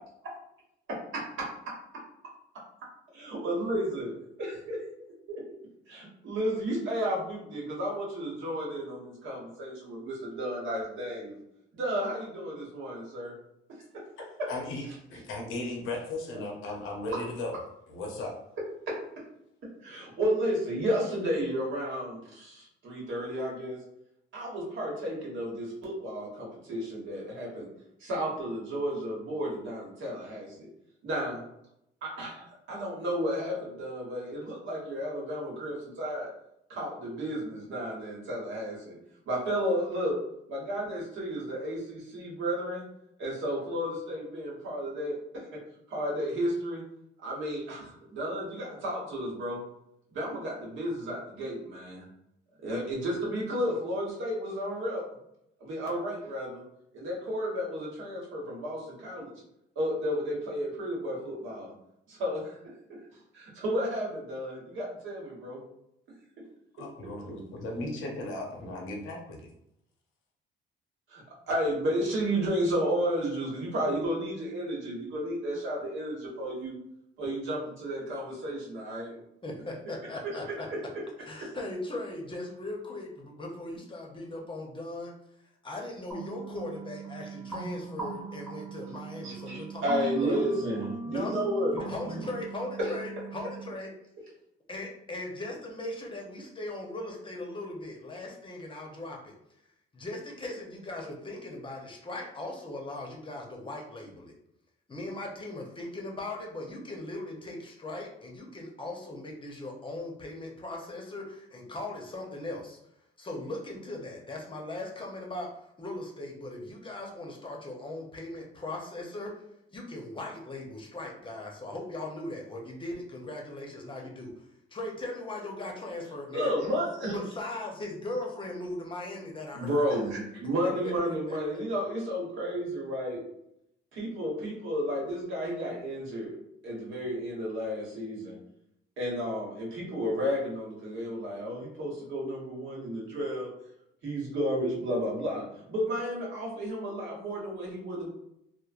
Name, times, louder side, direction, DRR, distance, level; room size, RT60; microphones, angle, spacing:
voice 1, 3.2-4.1 4.4-4.8 5.3-5.4 5.9-11.4 11.7-13.3 13.9-14.0 14.4-14.5 18.9-19.0 19.8-23.8 24.3-27.7 28.0-30.7 31.0-31.4 32.0-36.3 36.7-39.0 39.3-40.2 40.5-42.9 43.2-45.6 45.9-46.8 47.2-49.6 50.1-52.1 52.6-55.0 55.6-56.6 56.9-59.4 59.8-61.7 62.1-63.0 63.3-65.6 71.1-76.8 77.2-79.2 80.5-80.6 81.4-81.5 89.2-91.7 92.0-92.2 92.8-92.9 126.3-127.2 129.5-133.2 133.9-136.3 136.6-138.4 139.0-143.5 144.0-148.1, equal, 75° right, -3 dB, 1.1 m, -32 dB
voice 2, 14.5-17.6 17.9-18.3 66.8-69.4, left 2 dB, 85° left, 0 dB, 0.7 m, -36 dB
voice 3, 79.4-80.7 81.2-85.1 85.6-90.4 91.0-91.3 91.7-93.9 94.7-99.4 99.9-104.3 104.9-112.8 113.2-119.4 119.7-126.5 127.1-130.0 131.3-131.6, left 2 dB, 25° left, 0 dB, 0.7 m, -39 dB
sound 1, 86.1-93.7, right 3 dB, 5° right, 1.0 m, -39 dB
3.0 x 2.0 x 2.4 m, 0.78 s
cardioid pair, 90°, 20 cm